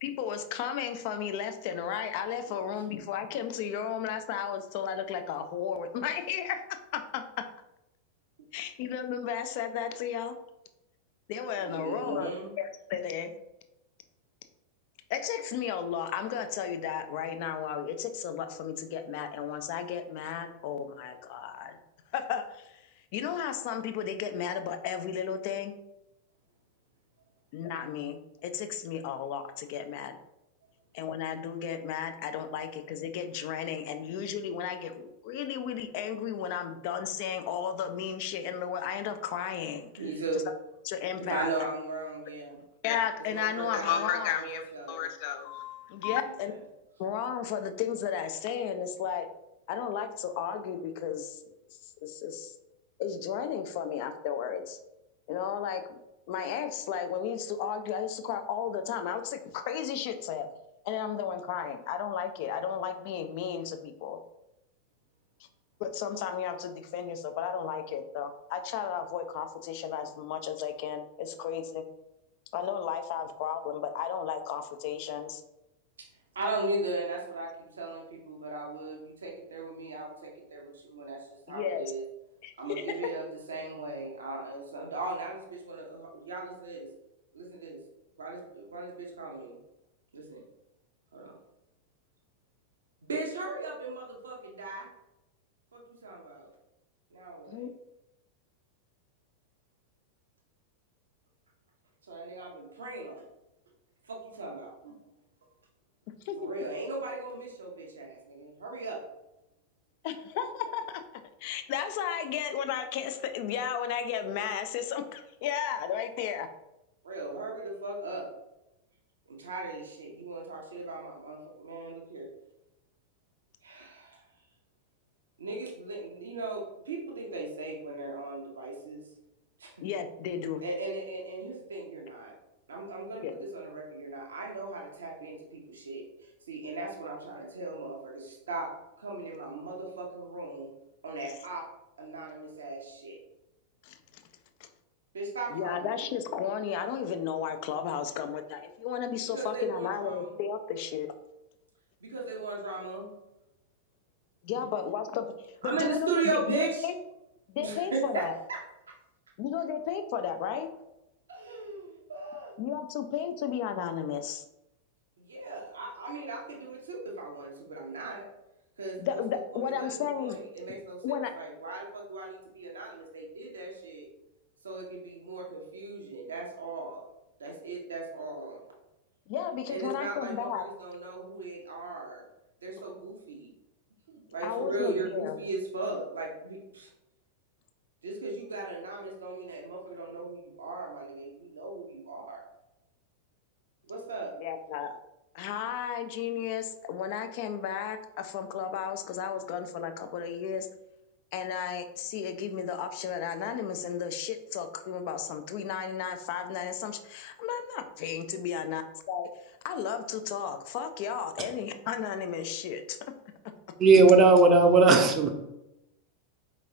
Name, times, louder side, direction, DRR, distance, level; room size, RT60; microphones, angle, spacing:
voice 1, 0.0-7.2 8.5-10.4 11.3-12.3 12.6-13.3 15.1-21.8 22.1-25.7 27.5-30.1 30.9-40.0 40.8-41.5 42.8-46.5 47.0-49.3 49.7-51.4 51.8-52.5 53.0-54.8 55.3-56.0 56.3-60.5 60.8-64.2 65.8-71.8 72.5-75.4 81.5-81.9 82.4-83.1 97.5-97.7 106.2-106.5 110.0-116.5 129.8-130.6 133.2-133.3 143.8-144.2 144.6-144.7 145.5-151.1 154.4-155.3 155.6-156.9 157.5-158.3 159.4-160.7 162.6-164.4 169.0-170.4 171.0-171.3 179.3-180.6 184.4-185.4 194.4-195.0 195.3-200.7 201.3-213.0, left 8 dB, 50° left, 8 dB, 0.4 m, -34 dB
voice 2, 11.6-12.5 40.0-40.5 41.3-42.6 43.3-45.0 46.3-46.6 76.0-76.1 76.3-82.0 82.6-86.9 87.3-87.8 88.2-89.6 90.1-90.4 91.1-91.4 93.0-94.9 95.7-96.5 97.1-97.7 102.1-103.2 104.0-105.0 106.4-109.0 117.0-118.3 119.3-122.3 123.6-124.2 125.4-129.1 129.6-129.7 130.6-132.3 132.7-133.2 133.5-140.7 141.0-141.6 142.0-143.2 145.1-146.0 149.2-150.4 152.0-153.1 155.6-156.9 157.6-158.6 161.3-162.6 165.2-168.2 168.8-169.0 169.8-174.1 174.6-177.0 177.4-178.6 179.7-182.2 182.6-183.5 184.1-186.9 188.0-192.4 193.9-194.3, right 2 dB, 70° right, 0 dB, 0.6 m, -37 dB
voice 3, 213.8-215.3, right 3 dB, 30° right, 5 dB, 0.6 m, -17 dB
4.5 x 2.9 x 2.6 m, 0.90 s
figure-of-eight pair, 90°, 0 cm